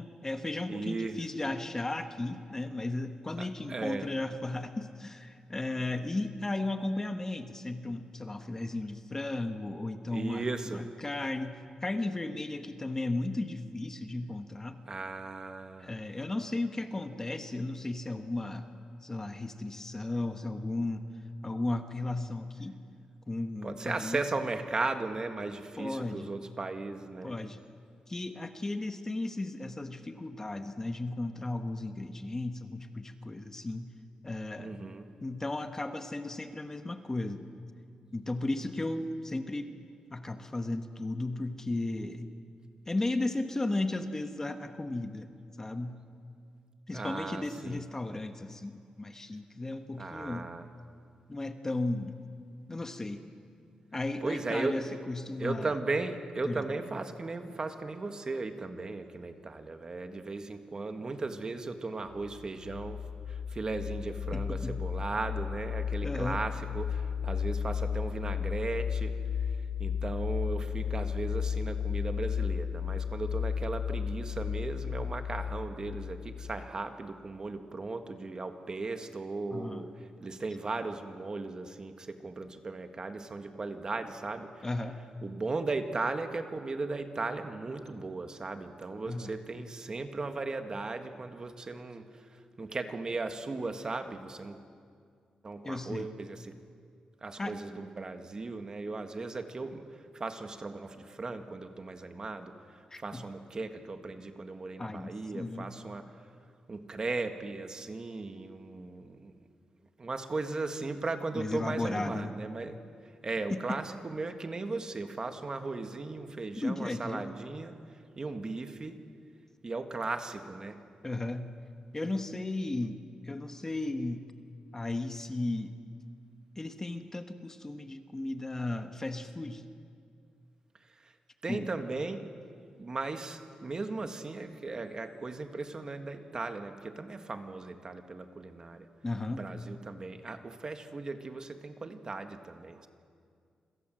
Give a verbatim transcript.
É, o feijão é um pouquinho Isso. difícil de achar aqui, né? Mas quando a gente encontra, é. já faz. É, e aí um acompanhamento, sempre um, sei lá, um filezinho de frango, ou então uma, uma carne. Carne vermelha aqui também é muito difícil de encontrar. Ah. É, eu não sei o que acontece, eu não sei se é alguma, sei lá, restrição, se é algum, alguma relação aqui. Com, pode ser acesso ao mercado, né? Mais difícil pode, dos outros países, né? Pode. Que aqui eles têm esses, essas dificuldades, né? De encontrar alguns ingredientes, algum tipo de coisa assim. É, uhum. Então acaba sendo sempre a mesma coisa. Então por isso que eu sempre acabo fazendo tudo, porque é meio decepcionante às vezes a, a comida, sabe? Principalmente ah, desses sim. restaurantes assim, mais chiques, é um pouquinho ah. não é tão, eu não sei. Aí, pois é, eu, eu também, eu também faço que nem faço que nem você aí também aqui na Itália, né? De vez em quando, muitas vezes eu tô no arroz, feijão, filezinho de frango acebolado, né? Aquele é. clássico. Às vezes faço até um vinagrete. Então eu fico às vezes assim na comida brasileira. Mas quando eu tô naquela preguiça mesmo, é o macarrão deles aqui que sai rápido com molho pronto de al pesto. Ou uhum. eles têm vários molhos assim que você compra no supermercado e são de qualidade, sabe? Uhum. O bom da Itália é que a comida da Itália é muito boa, sabe? Então você uhum. tem sempre uma variedade quando você não não quer comer a sua, sabe? Você não, não com arroz, assim, as ah. coisas do Brasil, né? Eu, às vezes, aqui eu faço um estrogonofe de frango, quando eu estou mais animado, faço uma moqueca, que eu aprendi quando eu morei na Ai, Bahia, sim. faço uma, um crepe, assim, um, umas coisas assim, para quando mais eu estou mais animado, né? Mas, é, o clássico meu é que nem você, eu faço um arrozinho, um feijão, uma saladinha e um bife, e é o clássico, né? Uhum. Eu não sei, eu não sei aí se eles têm tanto costume de comida fast food. Tem também, mas mesmo assim é, é a coisa impressionante da Itália, né? Porque também é famosa a Itália pela culinária. Uhum. O Brasil também. O fast food aqui você tem qualidade também.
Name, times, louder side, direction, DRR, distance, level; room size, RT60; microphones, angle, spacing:
voice 1, 0.0-14.8 15.8-18.7 19.0-21.1 21.4-22.8 23.3-24.2 25.8-26.3 27.2-27.6 28.1-33.9 34.2-34.7 35.2-37.4 38.1-39.7 40.1-42.3 42.8-45.3 45.6-45.9 46.9-50.5 51.3-52.2 52.7-53.3 53.9-55.7 56.4-56.8 64.3-64.8 66.0-66.4 79.5-79.9 84.6-85.0 89.1-89.4 95.6-96.1 97.4-97.6 102.9-103.2 104.8-105.7 111.3-112.3 113.5-113.6 116.6-117.3 121.0-121.5 121.9-124.2 124.7-125.8 126.5-129.7 131.5-131.7 139.0-139.4, left 2 dB, 20° left, 7 dB, 1.4 m, -35 dB
voice 2, 0.7-1.2 3.4-4.1 10.1-10.9 14.9-15.9 23.6-27.3 34.6-35.1 46.9-47.8 50.0-50.7 54.2-54.8 55.4-69.2 69.8-79.9 80.2-84.5 85.2-92.1 92.6-94.6 95.4-96.6 97.2-99.9 100.1-102.6 103.0-106.1 106.7-109.3 110.0-112.8 113.2-117.8 118.2-119.0 119.6-120.8 131.4-132.3 132.8-138.9 139.3-142.9, right 3 dB, 30° right, 7 dB, 1.8 m, -37 dB
sound 1, 62.2-76.7, left 7 dB, 80° left, 0.8 m, -34 dB
28.0 x 26.0 x 7.8 m, 2.2 s
wide cardioid pair, 120°, 2 cm